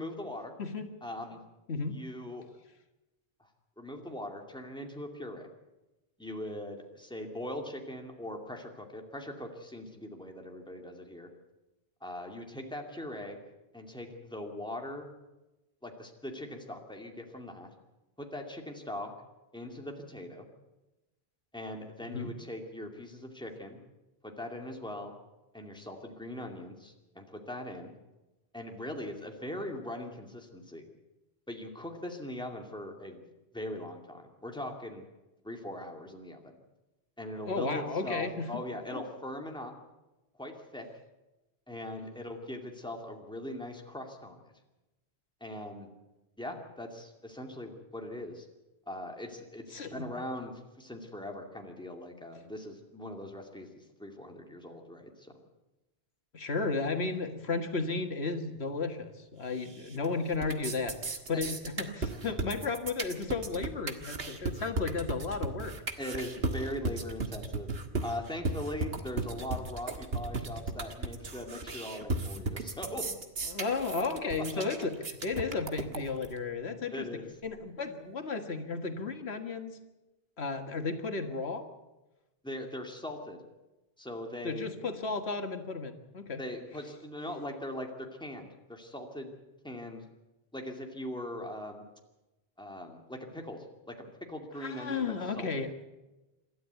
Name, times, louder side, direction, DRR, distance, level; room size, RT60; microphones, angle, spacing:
voice 1, 0.0-0.5 1.0-1.4 1.8-2.4 3.4-3.5 3.8-5.5 6.2-11.3 12.0-13.4 13.7-15.1 15.8-17.7 18.2-19.1 19.5-20.5 21.5-23.8 24.2-25.1 25.5-27.9 28.5-30.9 31.5-33.2 33.5-35.0 35.4-36.5 37.2-39.7 40.4-40.9 41.7-44.5 45.4-45.9 46.4-48.5 48.9-55.3 66.0-67.7 68.0-73.1 74.4-74.9 76.9-77.3 82.4-83.4 84.0-84.7 86.4-89.3 89.6-90.0 90.5-91.8 92.6-95.7, left 1 dB, 5° left, 2 dB, 2.4 m, -41 dB
voice 2, 0.6-1.0 1.7-2.0 22.1-22.3 37.5-38.5 38.9-39.0 49.7-50.1 56.3-61.0 61.3-65.7 72.3-72.5 73.5-74.9 75.2-77.1 77.4-79.8 80.4-81.7 84.4-86.4 94.6-95.8, left 4 dB, 90° left, 6 dB, 1.9 m, -34 dB
sound 1, 59.6-60.1 60.3-76.3, right 3 dB, 70° right, 1.8 m, -35 dB
27.0 x 12.5 x 8.2 m, 1.0 s
omnidirectional pair, 1.1 m